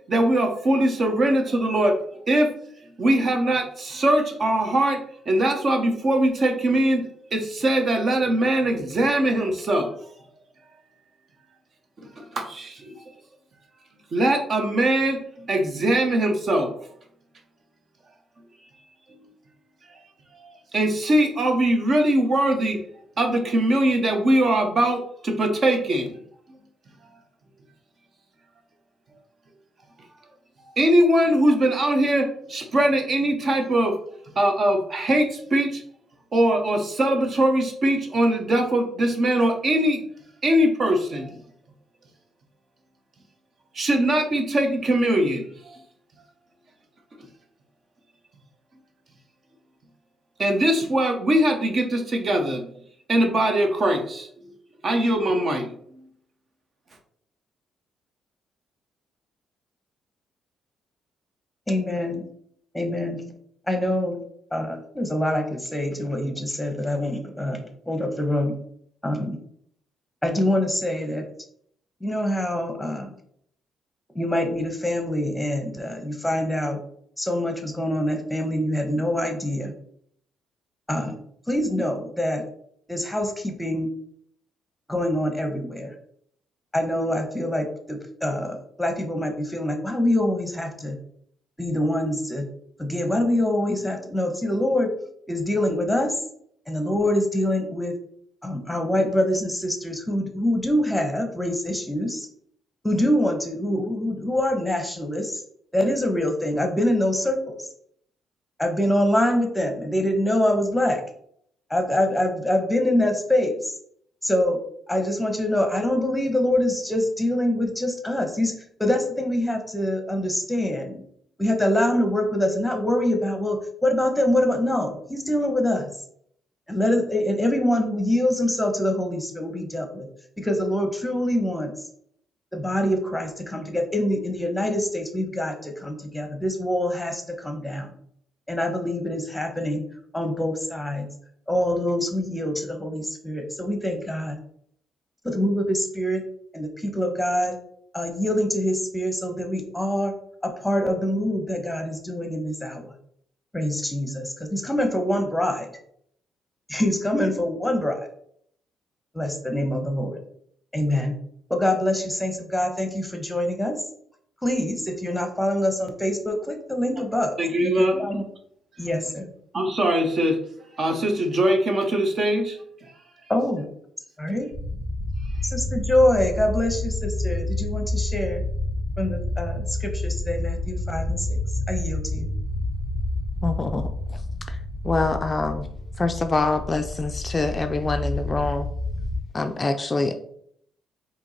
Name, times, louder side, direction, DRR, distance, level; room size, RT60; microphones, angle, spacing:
voice 1, 0.1-2.0 2.3-2.5 3.0-5.0 5.3-7.1 7.3-10.1 12.2-12.9 14.1-16.7 20.4-22.8 23.2-26.2 30.8-33.9 34.4-35.8 36.3-40.0 40.4-41.4 43.7-45.8 50.4-52.6 53.1-54.3 54.8-55.7 167.4-168.2 169.5-170.4 170.8-172.6, right 1 dB, 45° right, 4 dB, 0.9 m, -21 dB
voice 2, 61.7-62.2 62.7-63.2 63.7-64.2 64.5-68.6 69.0-69.4 70.2-71.2 72.0-73.1 74.1-76.8 77.2-79.7 80.9-81.2 81.5-82.4 82.9-83.9 84.9-85.9 86.7-91.0 91.6-92.5 92.8-94.9 95.3-96.1 96.7-98.0 98.4-102.3 102.8-105.4 105.7-107.7 108.6-111.0 111.7-113.8 114.2-114.6 114.9-118.5 118.8-121.0 121.4-125.9 126.7-130.1 130.4-131.7 132.5-137.9 138.5-139.8 140.1-141.1 141.5-144.4 145.2-146.2 146.5-147.5 147.9-150.1 150.4-152.9 153.5-155.7 156.7-158.1 159.1-160.2 160.7-161.2 161.5-163.7 164.4-168.2 168.8-169.3 173.3-173.7 174.2-174.5 175.4-178.4 179.0-181.4 181.7-182.3, left 1 dB, 5° left, 4 dB, 1.0 m, -25 dB
sound 1, 174.5-189.2, left 2 dB, 65° right, 1.3 m, -29 dB
voice 3, 183.4-184.2 184.5-184.6 184.8-185.7 186.0-188.7 189.3-190.1, left 3 dB, 25° left, 7 dB, 0.4 m, -25 dB
4.5 x 2.8 x 4.1 m, 0.66 s
cardioid pair, 90°, 0 cm